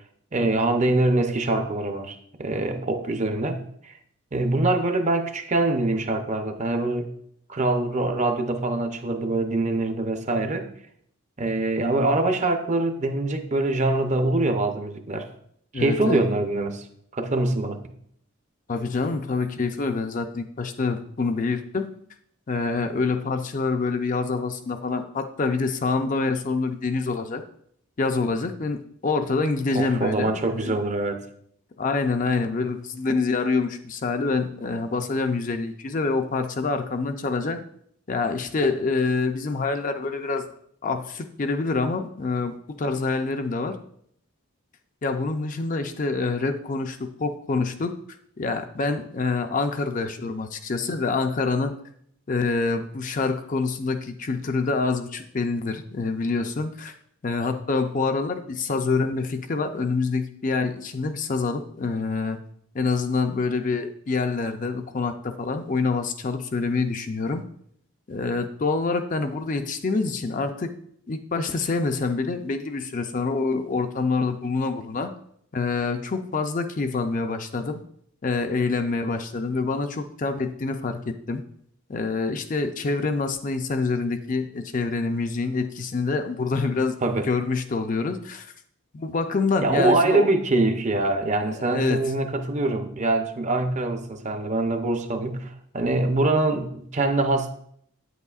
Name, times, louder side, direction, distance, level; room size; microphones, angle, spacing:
voice 1, 0.3-3.9 4.3-7.1 7.5-10.7 11.4-15.3 15.7-16.8 17.1-17.8 29.7-31.2 87.0-87.3 89.6-97.5, right 2 dB, 35° right, 0.6 m, -24 dB
voice 2, 15.7-16.2 18.7-21.9 22.5-27.4 28.0-30.8 31.8-37.6 38.1-40.5 40.8-43.8 45.0-47.9 48.4-51.7 52.3-56.9 57.2-62.4 62.7-67.4 68.1-70.7 71.1-75.1 75.5-77.8 78.2-81.4 81.9-87.0 87.3-88.5 88.9-90.3 91.7-92.0, left 3 dB, 35° left, 0.4 m, -26 dB
8.8 x 8.1 x 2.4 m
head